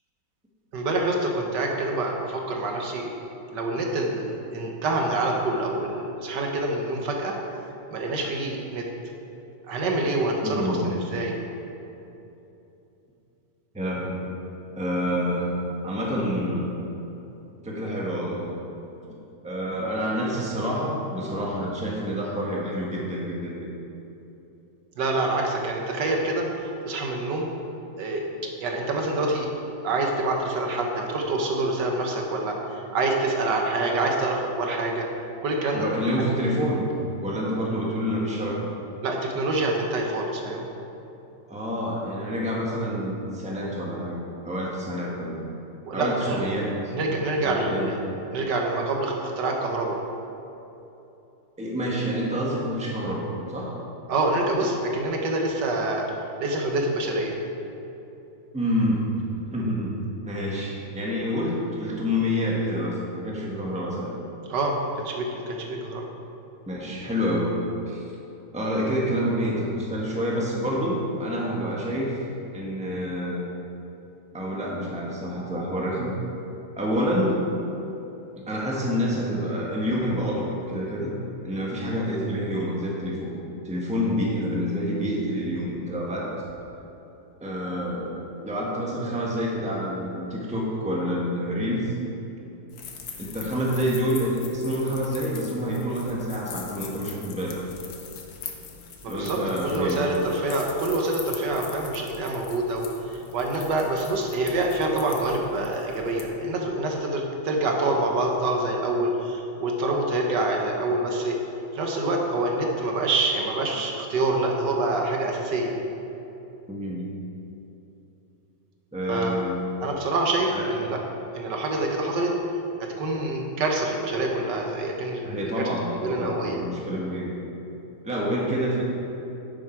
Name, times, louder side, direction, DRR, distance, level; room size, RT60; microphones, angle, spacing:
voice 1, 0.7-3.2 3.5-7.4 7.9-8.9 9.7-11.4 25.0-27.5 28.0-28.2 28.6-29.5 29.8-35.1 35.4-35.9 36.2-36.3 39.0-40.6 45.8-46.4 46.9-48.0 48.3-50.0 54.1-56.1 56.4-57.4 64.5-66.1 99.0-111.4 111.7-115.8 119.1-119.4 119.8-121.0 121.3-122.3 122.8-125.7 126.0-126.6, right 2 dB, 75° right, 1 dB, 1.8 m, -26 dB
voice 2, 10.4-10.9 13.7-14.2 14.8-15.5 15.8-16.7 17.6-18.5 19.4-23.7 35.7-38.7 41.5-45.4 45.9-46.7 47.4-47.9 51.6-53.8 58.5-60.0 60.2-64.1 66.7-67.5 67.9-68.0 68.5-72.2 72.5-73.5 74.3-76.1 76.8-77.4 78.3-81.2 81.4-83.4 83.6-86.4 87.4-88.1 88.4-91.9 93.2-97.6 99.1-100.0 116.7-117.1 118.9-119.6 120.5-120.7 125.2-127.3 128.0-128.8, equal, 5° right, -4 dB, 1.3 m, -28 dB
sound 1, 92.7-106.3, left 6 dB, 65° left, 1.3 m, -42 dB
10.5 x 7.4 x 4.5 m, 2.9 s
omnidirectional pair, 1.9 m